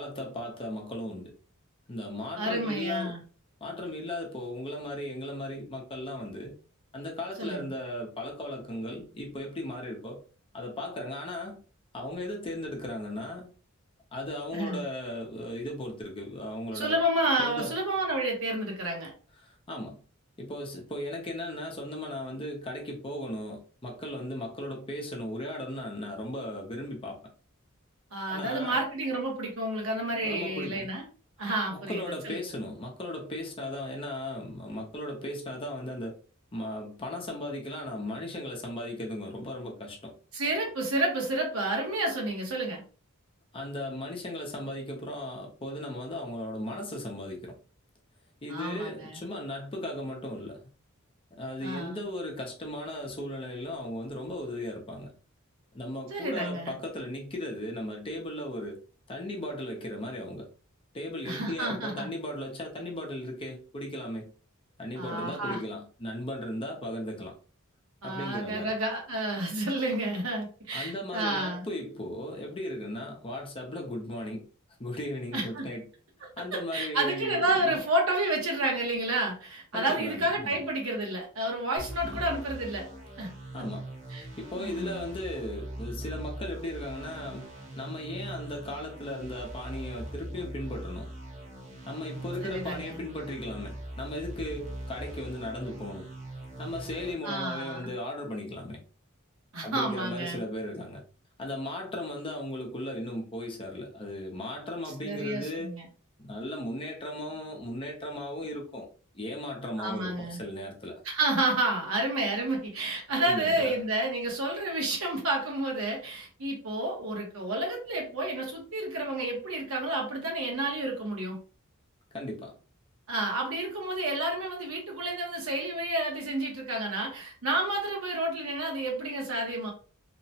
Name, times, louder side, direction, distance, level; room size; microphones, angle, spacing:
voice 1, 0.0-1.3 1.9-3.1 3.6-6.5 6.9-10.2 10.5-11.6 11.9-13.5 14.1-17.0 17.4-17.8 19.4-20.0 20.4-27.2 28.3-28.8 30.2-30.9 31.7-36.2 36.5-40.1 43.5-47.5 48.4-50.6 51.3-55.1 55.7-58.8 59.1-60.5 60.9-64.3 64.8-67.3 68.0-68.7 70.7-74.5 74.8-75.9 76.4-77.7 79.7-80.6 82.0-82.2 83.5-83.9 84.4-87.5 87.7-91.1 91.9-96.1 96.6-98.8 99.6-101.0 101.4-105.8 106.2-108.9 109.1-111.0 113.2-113.7 122.1-122.5, left 1 dB, 25° left, 0.6 m, -36 dB
voice 2, 2.4-3.2 7.4-7.7 14.5-14.9 16.7-19.1 28.1-31.0 31.4-32.4 40.3-42.8 48.5-49.2 51.6-52.0 56.1-56.7 61.2-62.1 65.0-65.6 68.0-71.6 75.3-75.7 76.7-82.8 83.2-83.3 84.1-84.3 84.5-85.0 92.4-93.0 97.2-97.9 99.5-100.4 105.0-105.8 109.8-110.4 111.0-121.4 123.1-129.7, right 1 dB, 70° right, 1.0 m, -30 dB
sound 1, 81.8-97.1, right 1 dB, 35° right, 0.9 m, -41 dB
2.8 x 2.1 x 2.7 m
head